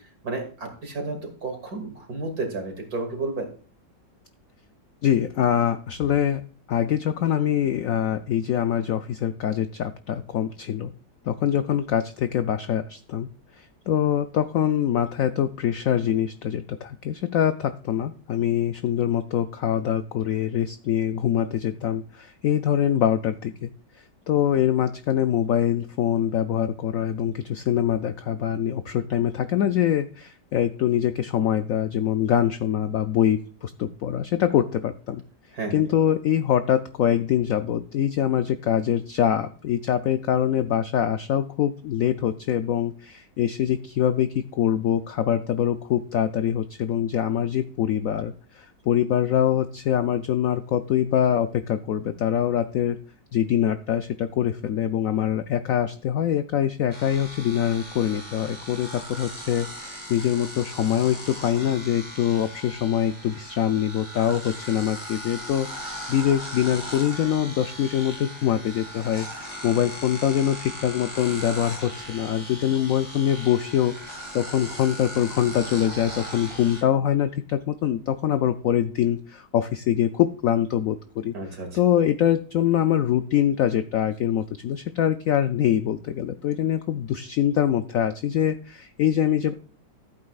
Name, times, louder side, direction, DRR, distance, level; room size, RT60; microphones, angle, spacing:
voice 1, 0.2-3.5 35.5-35.9 81.3-81.7, right 3 dB, 55° right, 4 dB, 2.6 m, -32 dB
voice 2, 5.0-6.4 6.7-10.9 11.3-23.7 24.3-35.2 35.7-53.0 53.3-81.3 81.7-89.5, left 10 dB, 75° left, 9 dB, 0.7 m, -24 dB
sound 1, 56.9-76.8, equal, 15° left, 2.3 m, -38 dB
14.5 x 8.5 x 2.4 m, 0.40 s
omnidirectional pair, 1.9 m